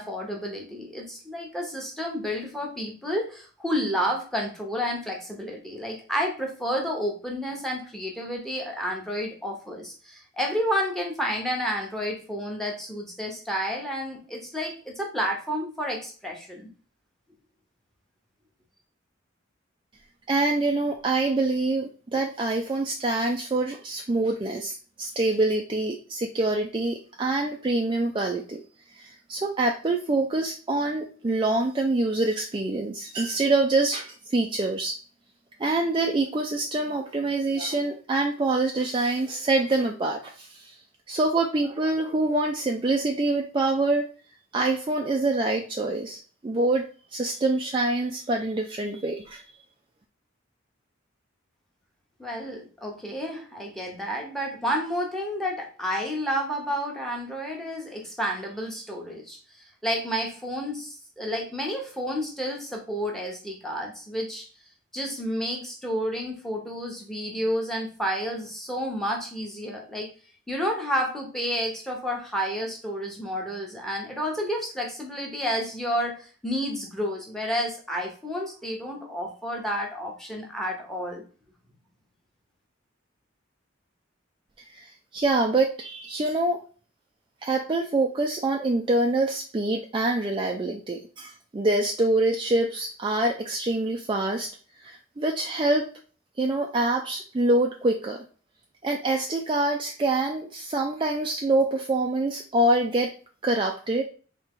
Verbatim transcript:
affordability. It's like a system built for people who love control and flexibility. Like, I prefer the openness and creativity Android offers. Everyone can find an Android phone that suits their style, and it's like it's a platform for expression. And you know, I believe that iPhone stands for smoothness, stability, security, and premium quality. So Apple focus on long-term user experience instead of just features. And their ecosystem optimization and polished design set them apart. So for people who want simplicity with power, iPhone is the right choice. Both system shines but in different way. Well, okay, I get that. But one more thing that I love about Android is expandable storage. Like my phones, like many phones still support S D cards, which just makes storing photos, videos, and files so much easier. Like you don't have to pay extra for higher storage models, and it also gives flexibility as your needs grows. Whereas iPhones, they don't offer that option at all. Yeah, but you know, Apple focus on internal speed and reliability. Their storage chips are extremely fast, which help you know apps load quicker. And S D cards can sometimes slow performance or get corrupted.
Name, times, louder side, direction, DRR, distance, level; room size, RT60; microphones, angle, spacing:
voice 1, 0.0-16.7 52.2-64.5 64.9-70.1 70.5-81.2, equal, ahead, 1 dB, 0.9 m, -30 dB
voice 2, 20.3-28.6 28.9-35.0 35.6-40.8 41.1-44.1 44.5-49.5 84.6-86.6 87.4-94.5 94.8-95.9 96.4-98.2 98.8-103.1 103.4-104.0, right 2 dB, 25° right, 1 dB, 0.4 m, -25 dB
4.3 x 2.9 x 3.6 m, 0.39 s
head